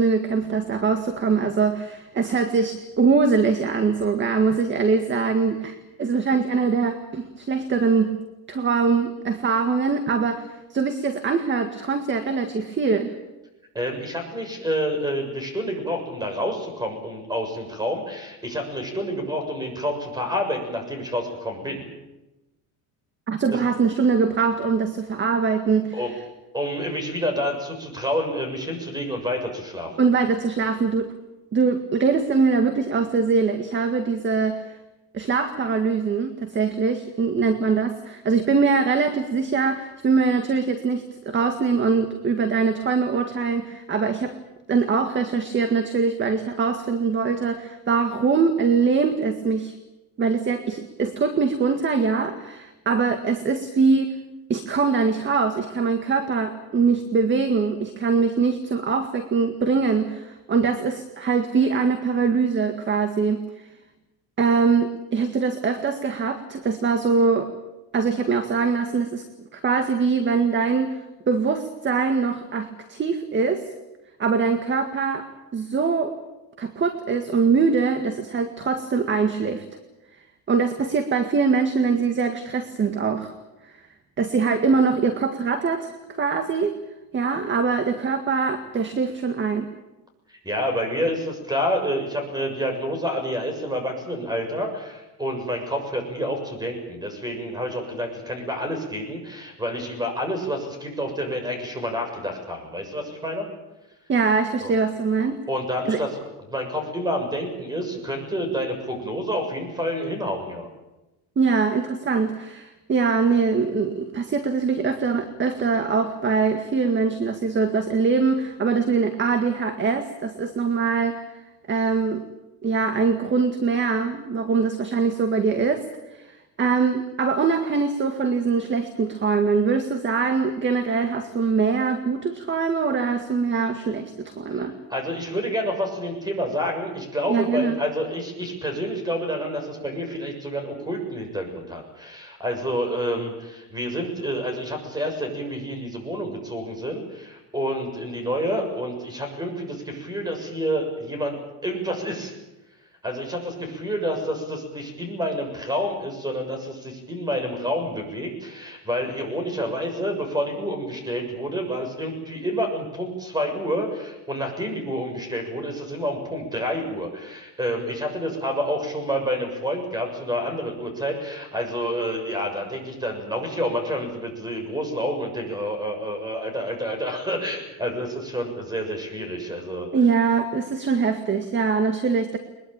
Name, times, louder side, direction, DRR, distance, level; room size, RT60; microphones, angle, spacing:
voice 1, 0.0-8.1 8.5-10.5 10.7-13.1 23.3-26.0 30.0-31.1 31.5-34.7 35.1-44.4 44.7-49.7 50.2-54.1 54.5-63.4 64.4-67.5 67.9-69.2 69.5-71.0 71.3-73.6 74.2-76.2 76.6-79.7 80.5-83.3 83.6-83.7 84.2-85.9 86.2-86.8 87.1-89.7 104.1-105.4 105.9-106.0 111.4-121.2 121.7-122.2 122.6-125.9 126.2-134.8 137.3-137.8 179.9-182.4, right 5 dB, 25° right, 9 dB, 1.8 m, -22 dB
voice 2, 13.7-21.8 23.5-23.6 25.9-26.1 26.5-29.9 90.3-103.5 104.6-104.7 105.5-106.2 106.5-110.7 134.5-151.4 151.6-152.3 153.0-179.9, equal, 10° right, 5 dB, 6.8 m, -28 dB
22.0 x 21.5 x 8.9 m, 1.0 s
cardioid pair, 130°, 45 cm